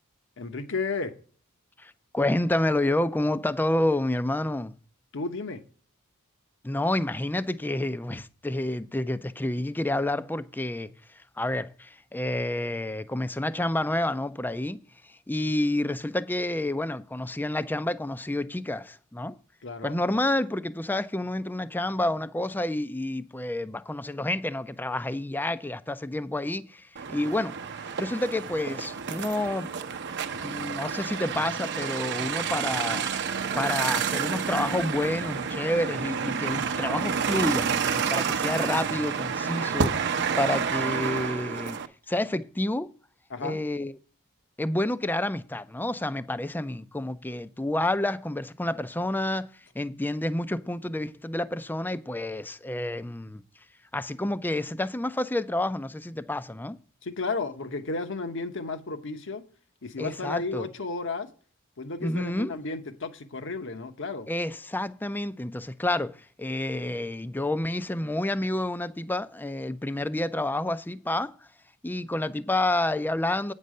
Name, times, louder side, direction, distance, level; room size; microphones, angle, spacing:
voice 1, 0.4-1.1 5.1-5.6 19.6-20.0 43.3-43.6 57.0-59.4 59.8-61.3 61.8-64.3, left 3 dB, 60° left, 1.0 m, -33 dB
voice 2, 1.8-4.7 6.6-10.9 11.4-14.8 15.1-19.4 19.8-27.6 28.0-29.7 30.4-33.1 33.5-40.0 40.4-41.8 42.1-42.9 43.4-43.9 44.6-49.5 49.8-53.4 53.9-56.8 60.0-60.7 62.0-62.5 64.3-71.3 71.8-73.5, left 1 dB, 10° left, 0.4 m, -29 dB
sound 1, 27.0-41.9, right 6 dB, 55° right, 0.7 m, -29 dB
9.2 x 5.4 x 6.4 m
head